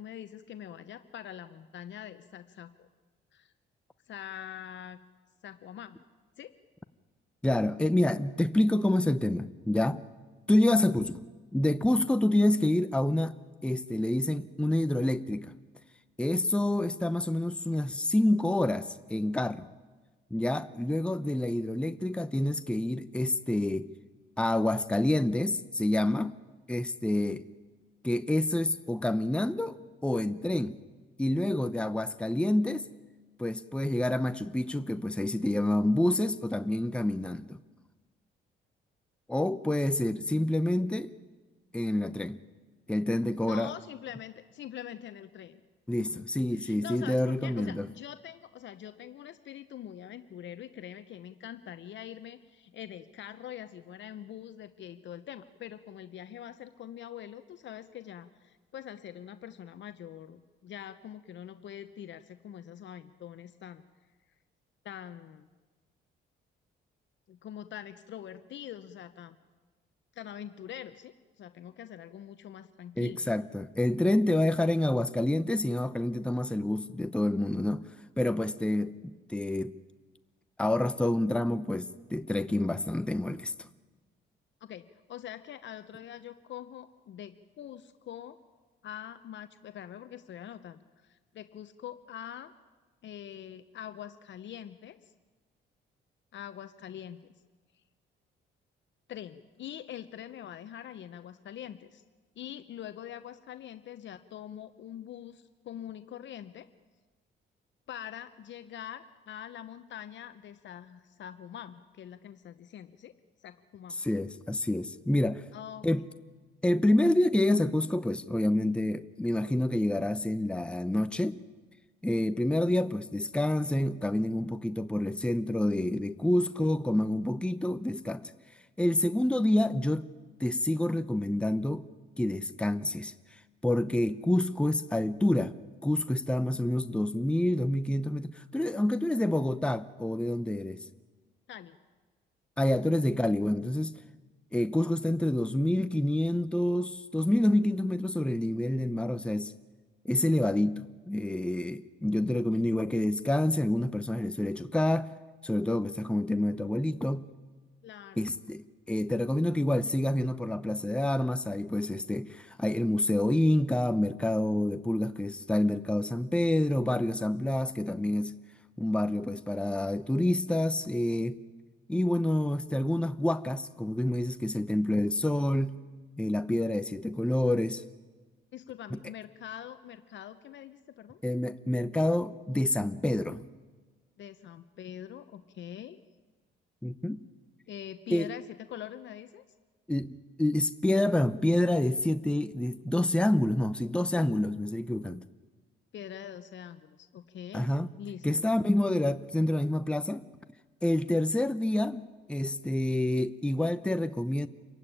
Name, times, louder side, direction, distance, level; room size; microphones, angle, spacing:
voice 1, 0.0-2.9 3.3-3.5 4.1-5.0 5.4-6.0 6.4-6.6 43.4-45.6 46.0-46.1 46.5-63.8 64.8-65.5 67.3-69.4 70.1-73.3 84.6-88.4 88.8-92.5 93.0-95.0 96.3-97.3 99.1-102.0 102.4-106.7 107.9-113.1 113.4-114.0 115.5-115.9 141.5-141.8 152.5-152.7 157.8-158.3 178.5-181.2 184.2-186.0 187.7-189.4 195.9-197.7 198.0-198.4, left 10 dB, 65° left, 0.9 m, -44 dB
voice 2, 7.4-10.1 10.5-11.2 11.5-13.3 13.6-15.5 16.2-19.7 20.3-23.9 24.4-26.4 26.7-27.4 28.0-30.8 31.2-32.9 33.4-37.6 39.3-41.2 41.7-42.4 42.9-43.7 45.9-47.9 73.0-77.9 78.2-79.8 80.6-83.5 114.0-115.4 115.8-116.1 116.6-121.4 122.0-128.3 128.8-130.1 130.4-131.9 132.2-133.1 133.6-135.6 135.8-140.8 142.6-143.9 144.5-149.5 150.0-155.1 155.4-157.3 158.2-168.4 168.8-171.4 171.9-175.8 176.2-177.8 178.9-179.0 181.2-183.4 186.8-187.2 188.1-188.3 189.9-195.2 197.5-197.9 198.2-200.2 200.8-204.5, left 1 dB, 5° left, 0.8 m, -28 dB
27.5 x 16.0 x 10.0 m
cardioid pair, 90°, 20 cm